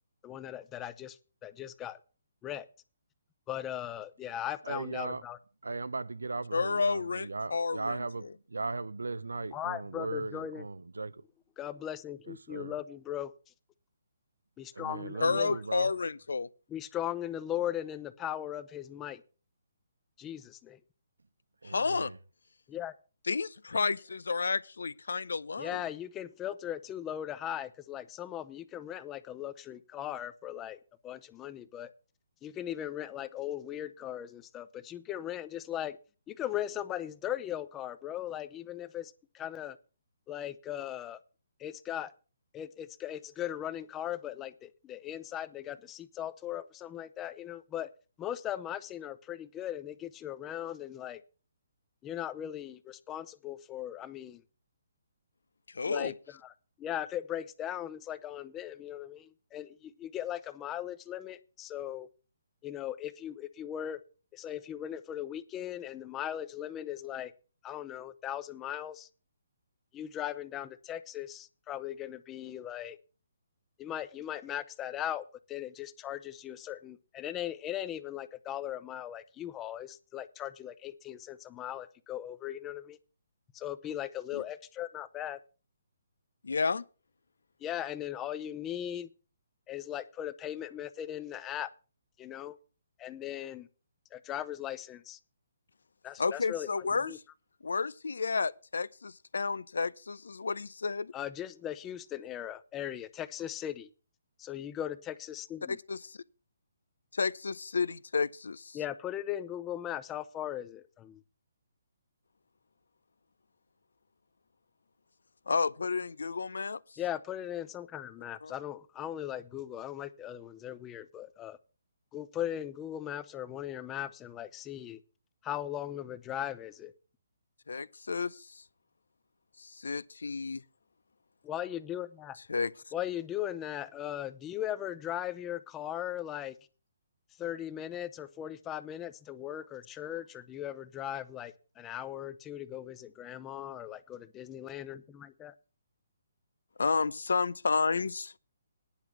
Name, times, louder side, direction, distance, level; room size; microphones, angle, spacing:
voice 1, 0.2-2.0 2.4-2.7 3.5-5.4 9.5-10.7 11.6-13.3 14.6-15.6 16.7-19.2 20.2-20.8 22.7-22.9 25.6-31.9 32.4-36.0 36.3-39.8 40.3-41.2 41.6-42.1 42.5-47.9 48.2-51.2 52.0-54.4 55.9-56.5 56.8-62.1 62.6-64.0 64.3-67.3 67.6-69.1 69.9-73.0 73.8-83.0 83.5-85.4 87.6-89.1 89.7-91.7 92.2-92.6 93.0-93.7 94.1-95.2 96.0-97.2 101.1-103.9 104.4-105.8 108.7-111.2 117.0-121.6 122.1-125.0 125.4-126.9 131.4-132.4 132.9-136.6 137.4-145.5, left 11 dB, 15° left, 0.7 m, -38 dB
voice 2, 4.6-5.2 5.6-11.2 12.5-12.7 14.8-15.9 21.6-22.1, right 3 dB, 90° right, 0.6 m, -37 dB
voice 3, 6.5-8.3 15.2-16.5 21.6-22.1 23.3-25.8 55.7-56.1 86.4-86.8 96.2-97.2 97.6-101.1 105.7-106.2 107.1-108.8 115.5-117.0 118.4-118.5 127.7-128.6 129.6-130.6 132.5-132.7 146.8-148.3, left 4 dB, 80° left, 0.6 m, -31 dB
10.0 x 5.9 x 8.3 m
hypercardioid pair, 145°, 0 cm